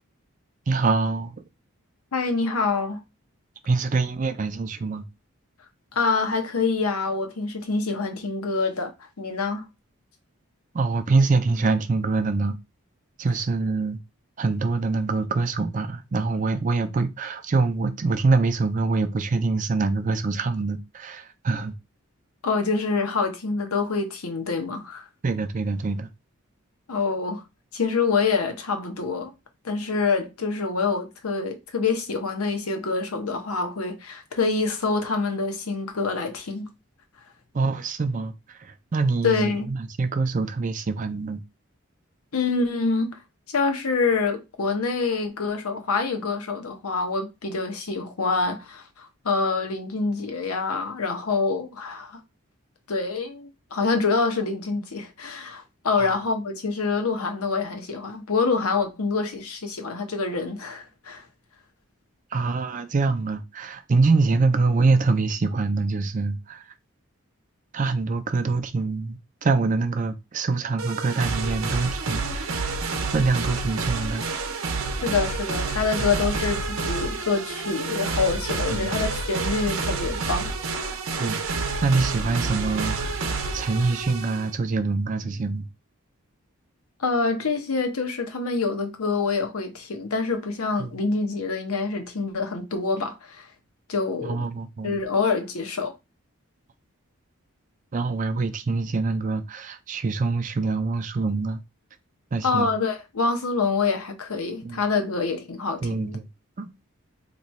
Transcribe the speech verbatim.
你好，嗨，你好。平时对音乐感兴趣吗？啊，还可以呀，我平时挺喜欢听歌的，你呢？哦，我平时也挺喜欢听歌的呢，就是很多的那个歌手吧，然后我也我也不，就我我听的每首歌，我也不确定是哪个歌手唱的。哦，就是好听的都会听，对吗？对的，对的，对的。哦，其实我也差不多，但是就是我有特特别喜欢的一些歌手的话，我会特意搜他们的新歌来听。哦，是吗？那你有对，哪些歌手特别喜欢的呢？嗯，像是国内歌手、华语歌手的话，我比较喜欢，呃，林俊杰呀，然后，对，好像主要是林俊杰。哦，然哦后我其实鹿晗的我也很喜欢，不过鹿晗我更多是是喜欢他这个人。啊，这样啊，林俊杰的歌我也特别喜欢的，就是他很多歌都挺，在我的那个收藏和歌单里面都挺，分量都挺重的。是的，是的，他的歌都是自己作曲，然后写的，我觉得他的旋律特别棒。对，那你喜欢什么陈奕迅啊、周杰伦啊这些吗？呃，这些就是他们有的歌我也会听，但是不像嗯林俊杰的，应该是听的很多吧，就哦，是偶尔几首。然后我还会听一些那个许嵩、许良、汪苏泷啊那些。哦，对，汪苏泷我也还可以，嗯，他的歌也挺好听的。对对对。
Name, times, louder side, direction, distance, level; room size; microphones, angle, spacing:
voice 1, 0.7-1.4 3.7-5.0 10.7-12.6 13.2-14.0 14.4-21.7 25.2-26.1 37.5-38.3 38.6-41.4 56.0-56.1 62.3-66.6 67.7-74.2 78.7-78.9 81.2-85.7 90.8-90.9 94.2-95.0 97.9-101.6 102.3-102.7 104.6-104.8 105.8-106.3 106.6-106.7, right 3 dB, 35° right, 0.4 m, -25 dB
voice 2, 2.1-3.0 5.9-9.7 22.4-25.0 26.9-27.4 27.7-29.3 29.6-36.7 39.2-39.7 42.3-43.2 43.5-52.2 52.9-61.2 75.0-80.5 87.0-93.5 93.9-94.5 94.8-95.9 102.4-106.2, left 4 dB, 80° left, 0.7 m, -26 dB
sound 1, 70.8-84.5, right 3 dB, 70° right, 0.7 m, -29 dB
2.9 x 2.3 x 4.0 m
head